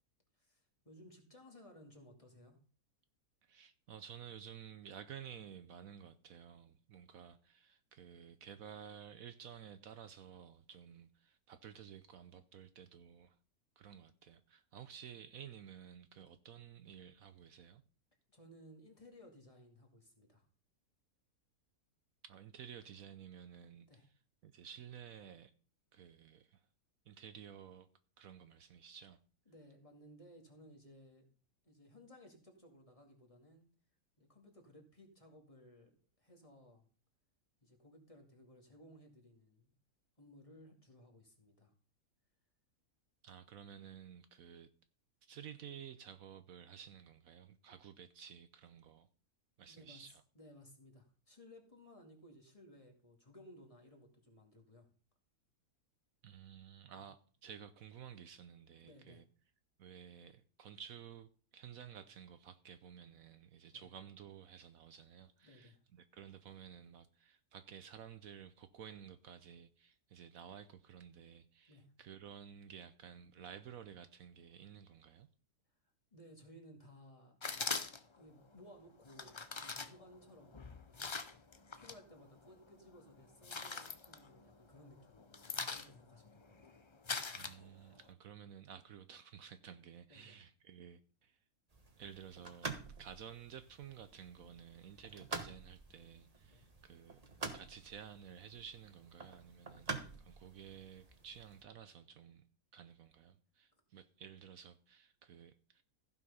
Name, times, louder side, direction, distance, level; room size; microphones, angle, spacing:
voice 1, 0.4-2.6 18.3-20.5 23.8-24.1 29.5-31.2 31.6-33.7 34.2-36.8 37.6-39.7 40.2-41.7 49.7-54.9 56.9-57.1 58.8-59.2 63.7-63.9 65.4-65.8 71.7-71.9 76.1-77.4 78.2-81.1 81.8-86.8 90.1-90.4 96.5-96.7, left 1 dB, 20° left, 2.3 m, -59 dB
voice 2, 3.4-13.4 13.8-17.8 22.3-23.9 24.4-25.5 25.9-26.6 27.1-27.9 28.2-29.2 43.2-44.7 45.3-49.1 49.6-50.2 56.2-59.2 59.8-75.3 87.3-91.4 92.0-102.4 102.7-105.8, right 8 dB, 70° right, 1.1 m, -53 dB
sound 1, 77.4-78.2 79.1-82.0 82.4-82.9 83.2-84.8 85.0-88.1, left 4 dB, 45° left, 0.3 m, -42 dB
sound 2, 91.7-101.6, right 3 dB, 25° right, 1.4 m, -48 dB
15.0 x 6.1 x 5.5 m
omnidirectional pair, 1.7 m